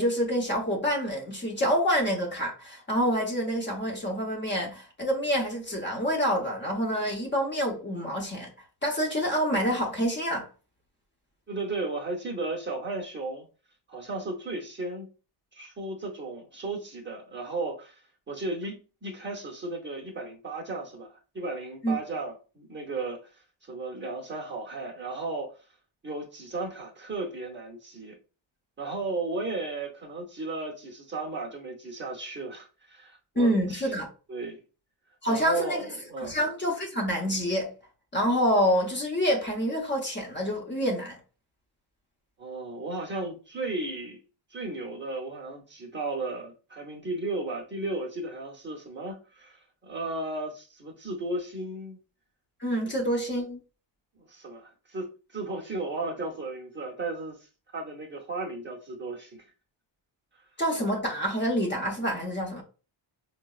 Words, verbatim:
就是跟小伙伴们去交换那个卡，然后我还记得那个小伙小伙伴面，那个面还是孜然味道的，然后呢一包面五毛钱，当时觉得哦买的好开心啊。对对对，我还记得小浣熊好像是最先出这种收集的，然后我记得一一开始是那个一百零八将是吧？一百零八嗯。将那个什么梁山好汉，然后有几张卡特别难集，然后我也可能集了几十张吧，就没集下去了。我嗯，是的。对，好然像是那个后嗯。十箱就非常难集，然后就是越排名越靠前了就越难。哦，我好像最最牛的，我好像集到了排名第六吧，第六我记得好像是什么，呃，什么智多星，嗯，智多星。什么智智多星我忘了叫什么名字了，但是它的那个花名叫智多星。叫什么达，好像李达是吧？还是叫什么？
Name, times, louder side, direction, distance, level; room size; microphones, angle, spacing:
voice 1, 0.0-8.5 8.8-10.5 21.8-21.9 33.4-34.1 35.2-35.8 36.2-37.7 38.1-41.2 52.6-53.6 60.6-62.6, equal, 25° left, 0.8 m, -27 dB
voice 2, 11.5-13.5 13.9-15.1 15.5-18.0 18.3-23.2 23.7-25.6 26.0-28.2 28.8-33.9 34.3-34.6 35.3-36.4 42.4-44.2 44.5-52.0 52.9-53.0 54.3-57.4 57.7-59.5, right 3 dB, 25° right, 0.7 m, -35 dB
4.7 x 2.0 x 2.3 m
cardioid pair, 155°, 46 cm